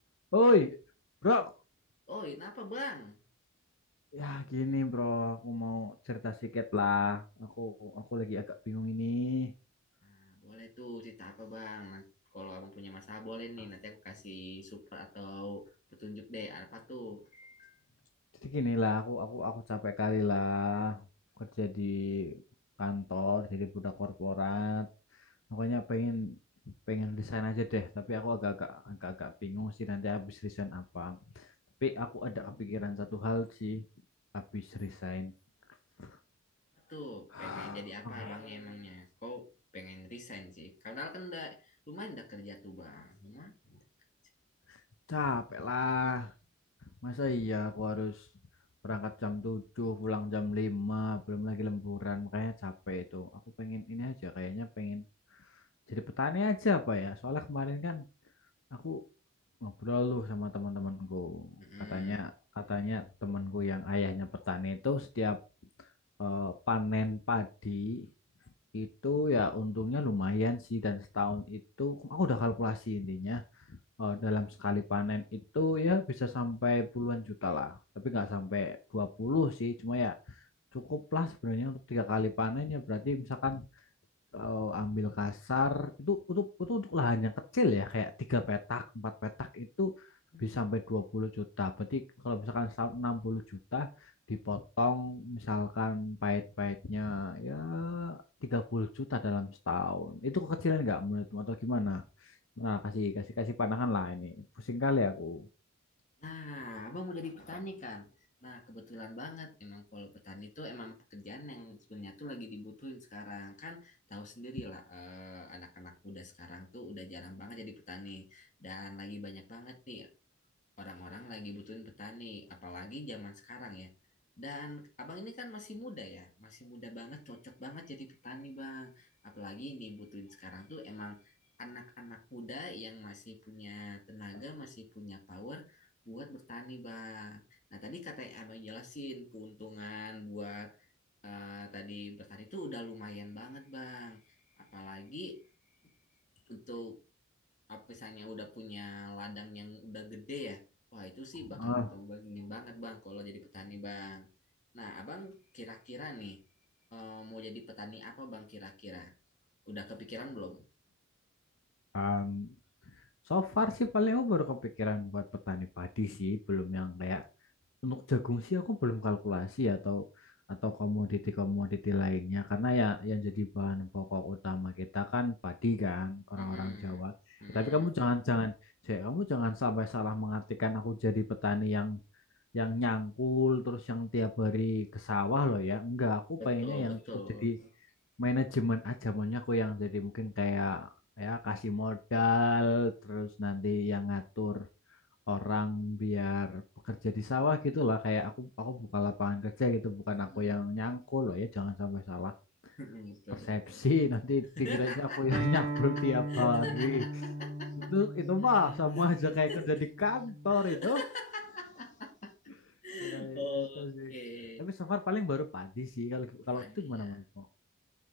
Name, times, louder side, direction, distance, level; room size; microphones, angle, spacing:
voice 1, 0.3-0.8 1.2-1.5 4.1-9.5 18.4-21.0 21.4-22.4 22.8-24.9 25.5-26.4 26.9-31.5 31.8-33.8 34.3-35.3 36.0-36.2 37.3-38.4 44.7-44.8 45.1-46.3 47.0-48.3 48.8-53.3 53.6-55.0 55.3-55.6 55.9-58.0 58.7-59.0 59.6-61.6 61.9-62.3 62.6-65.4 65.8-65.9 66.2-68.1 68.7-80.5 80.7-83.6 84.3-90.1 90.4-105.5 151.6-151.9 161.9-162.5 163.0-167.2 167.8-178.5 178.8-182.0 182.5-187.0 187.4-187.6 188.2-190.9 191.2-194.7 195.3-202.3 202.6-202.7 203.5-207.0 207.9-211.0 213.1-214.1 214.6-217.5, left 3 dB, 70° left, 0.7 m, -32 dB
voice 2, 2.1-3.2 10.0-12.0 12.3-17.8 36.8-43.8 61.6-62.3 90.3-90.6 106.2-108.1 108.4-120.1 120.8-123.9 124.4-140.9 141.2-145.5 145.8-145.9 146.5-147.0 147.7-150.6 150.9-154.3 154.7-156.4 156.9-159.1 159.7-160.6 176.4-177.1 177.4-177.9 186.4-187.7 200.2-200.7 202.8-203.9 204.6-207.9 208.5-209.1 209.5-209.7 210.5-212.3 212.8-214.9 216.5-217.2, left 2 dB, 35° left, 2.0 m, -44 dB
Acoustic guitar, 205.3-210.5, right 1 dB, 30° right, 2.3 m, -38 dB
9.4 x 5.7 x 4.1 m
head